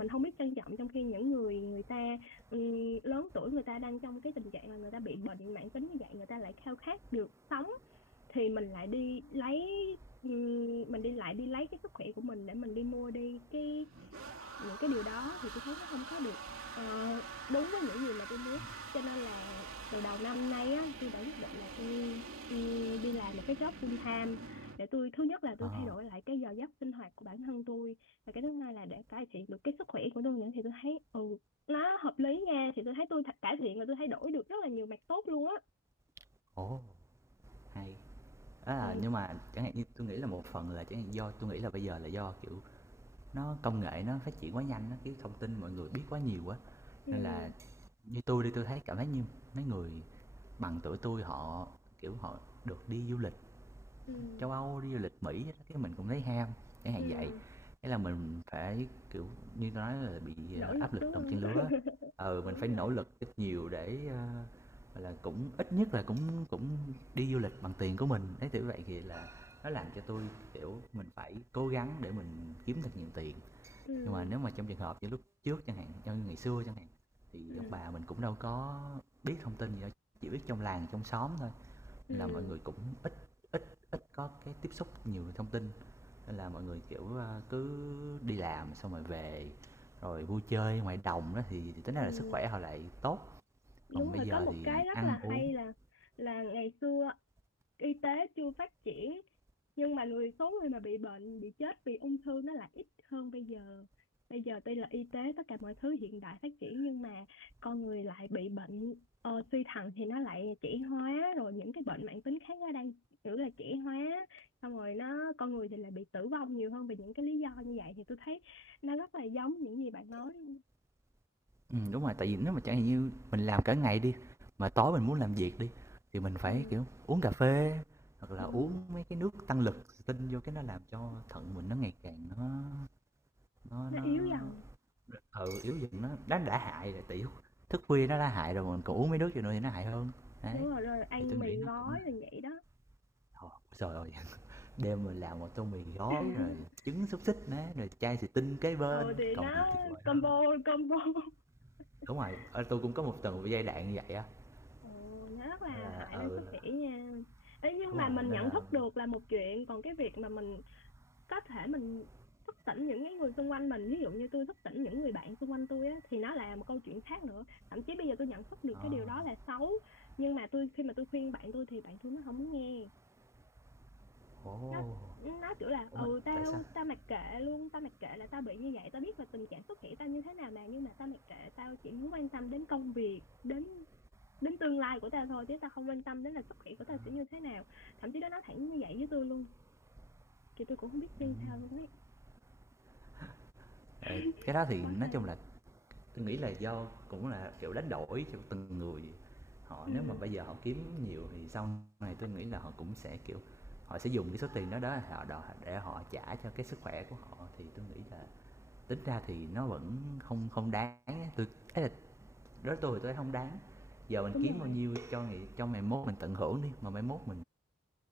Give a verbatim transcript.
mình không biết trân trọng, trong khi những người người ta um, lớn tuổi, người ta đang trong cái tình trạng là người ta bị bệnh mãn tính như vậy, người ta lại khao khát được sống, thì mình lại đi lấy um, mình đi lại đi lấy cái sức khỏe của mình để mình đi mua đi cái những cái điều đó, thì tôi thấy nó không có được uh, đúng với những gì mà tôi muốn. Cho nên là từ đầu năm nay á, tôi đã quyết định là tôi um, đi làm một cái job full time để tôi, thứ nhất là tôi à. thay đổi lại cái giờ giấc sinh hoạt của bản thân tôi, và cái thứ hai là để cải thiện được cái sức khỏe của tôi nữa. Thì tôi thấy ừ nó hợp lý nha, thì tôi thấy tôi cải thiện và tôi thay đổi được rất là nhiều mặt tốt luôn á. Ồ, hay. À, ừ. Nhưng mà chẳng hạn như tôi nghĩ là một phần là chẳng hạn do tôi nghĩ là bây giờ là do kiểu nó công nghệ nó phát triển quá nhanh á, cái thông tin mọi người biết quá nhiều quá, nên ừ. là như tôi đi tôi thấy cảm thấy như mấy người bằng tuổi tôi họ kiểu họ được đi du lịch ừ. châu Âu, đi du lịch Mỹ, cái mình cũng thấy ham chẳng hạn ừ. vậy. Thế là mình phải kiểu như tôi nói là bị nỗ áp lực đồng trang lứa. Ừ, mình phải nỗ lực ít nhiều để uh, là cũng ít nhất là cũng cũng đi du lịch bằng tiền của mình. Đấy, kiểu vậy thì là nó làm cho tôi kiểu mình phải cố gắng để mình kiếm thật nhiều tiền. ừ. Nhưng mà nếu mà trong trường hợp như lúc trước chẳng hạn, như ngày xưa chẳng hạn, thì ừ. ông bà mình cũng đâu có biết thông tin gì đâu, chỉ biết trong làng trong xóm thôi, nên là ừ. mọi người cũng ít ít ít có cái tiếp xúc nhiều thông tin, nên là mọi người kiểu cứ đi làm xong rồi về rồi vui chơi ngoài đồng đó, thì, thì tính ra là ừ. sức khỏe họ lại tốt. Còn đúng bây rồi, giờ có một thì cái rất là uống. hay là là ngày xưa y tế chưa phát triển, nhưng mà người số người mà bị bệnh, bị chết vì ung thư nó lại ít hơn bây giờ. Bây giờ tuy là y tế, tất cả mọi thứ hiện đại phát triển, nhưng mà con người lại bị bệnh uh, suy thận thì nó lại trẻ hóa, rồi những cái bệnh mãn tính khác nó đang kiểu là trẻ hóa, xong rồi nó con người thì lại bị tử vong nhiều hơn vì những cái lý do như vậy. Thì tôi thấy nó rất là giống những gì bạn nói. Ừ, đúng rồi, tại vì nếu mà chẳng hạn như mình làm cả ngày đi, mà tối mình muốn làm việc đi, thì mình phải kiểu uống cà phê hoặc là ừ. uống mấy cái nước tăng lực tinh vô, cái nó làm cho thận mình nó ngày càng nó nó, nó, nó yếu dần. Ừ, yếu dần, nó nó đã hại rồi, tỷ thức khuya nó đã hại rồi, mình còn uống mấy nước cho nữa thì nó hại hơn. Đấy. Đúng rồi, rồi ăn mì gói là vậy đó. Trời ơi, đêm mình làm một tô mì gói rồi trứng xúc xích nữa, rồi chai xì tinh kế bên. Ừ, thì nó combo combo. Đúng rồi, tôi cũng có một từng giai đoạn như vậy á. Ừ, nó rất là hại đến sức khỏe nha. Ê, nhưng mà mình nhận thức được là một chuyện, còn cái việc mà mình có thể mình thức tỉnh những cái người xung quanh mình, ví dụ như tôi thức tỉnh những người bạn xung quanh tôi á, thì nó là một câu chuyện khác nữa. Thậm chí bây giờ tôi nhận thức được à. cái điều đó là xấu, nhưng mà tôi khi mà tôi khuyên bạn tôi thì bạn tôi nó không muốn nghe. Oh. Nó, nó kiểu là ừ tao tao mặc kệ luôn, tao mặc kệ là tao bị như vậy, tao biết là tình trạng sức khỏe tao như thế nào mà, nhưng mà tao mặc kệ, tao chỉ muốn quan tâm đến công việc, đến đến tương lai của tao thôi, chứ tao không quan tâm đến là sức khỏe của tao sẽ như thế nào. Thậm chí nó nói thẳng như vậy với tôi luôn, thì tôi cũng không biết khuyên sao luôn ấy. Cái đó thì nói chung là tôi nghĩ là do cũng là kiểu đánh đổi cho từng người họ. ừ. Nếu mà bây giờ họ kiếm nhiều thì sau này tôi nghĩ là họ cũng sẽ kiểu họ sẽ dùng cái số tiền đó đó họ để họ trả cho cái sức khỏe của họ, thì tôi nghĩ là tính ra thì nó vẫn không không đáng. Tôi ấy là đối với tôi thì tôi thấy không đáng. Giờ mình Đúng kiếm rồi. bao nhiêu cho ngày trong ngày mốt mình tận hưởng đi, mà mai mốt mình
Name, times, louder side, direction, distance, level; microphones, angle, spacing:
voice 1, 0.0-7.8 8.3-13.9 14.6-16.4 16.8-28.0 28.3-31.4 31.7-35.6 38.8-39.0 47.0-47.5 54.1-54.5 57.0-57.4 60.5-62.1 62.4-62.9 73.9-74.3 77.5-77.8 82.1-82.5 91.9-92.4 93.9-95.7 96.2-97.2 97.8-99.2 99.8-102.8 103.1-103.9 104.3-113.0 113.2-120.6 126.4-126.8 128.4-128.8 133.9-134.6 140.5-142.6 146.1-146.6 148.9-151.3 152.2-152.5 154.8-160.6 161.3-162.1 162.7-172.9 174.7-174.9 175.2-183.9 184.4-189.5 190.6-191.9 194.0-194.5 194.8-195.3 199.9-200.2 214.3-214.8, left 3 dB, 60° left, 1.0 m, -38 dB
sound 1, 13.5-24.8, right 5 dB, 85° right, 2.7 m, -46 dB
voice 2, 25.6-25.9 36.6-36.8 37.8-37.9 38.7-42.6 43.3-46.6 47.1-47.5 48.1-49.3 49.5-50.0 50.6-51.7 52.0-52.4 52.7-53.3 54.4-56.5 56.8-57.3 57.8-58.9 59.1-61.7 62.2-64.4 65.0-69.3 69.6-73.3 74.1-75.2 75.5-76.7 77.3-79.9 80.2-81.5 82.1-82.9 83.5-83.6 84.2-85.7 86.3-89.5 90.0-93.3 93.9-95.4 121.7-124.2 124.6-125.7 126.1-127.8 128.3-129.8 130.1-132.9 133.7-134.5 135.3-137.3 137.7-140.1 140.4-140.7 141.3-142.0 143.8-144.3 144.8-149.6 150.1-150.2 152.1-154.3 155.7-156.5 157.9-158.7 168.7-169.0 174.4-174.9 175.9-176.1 176.3-176.6 191.2-191.5 193.2-193.3 194.1-195.4 196.2-199.1 199.7-203.4 203.9-206.4 206.7-207.1 207.6-208.3 208.9-211.5 211.7-211.9 212.6-213.6 214.1-217.4, right 1 dB, 15° right, 0.5 m, -37 dB
head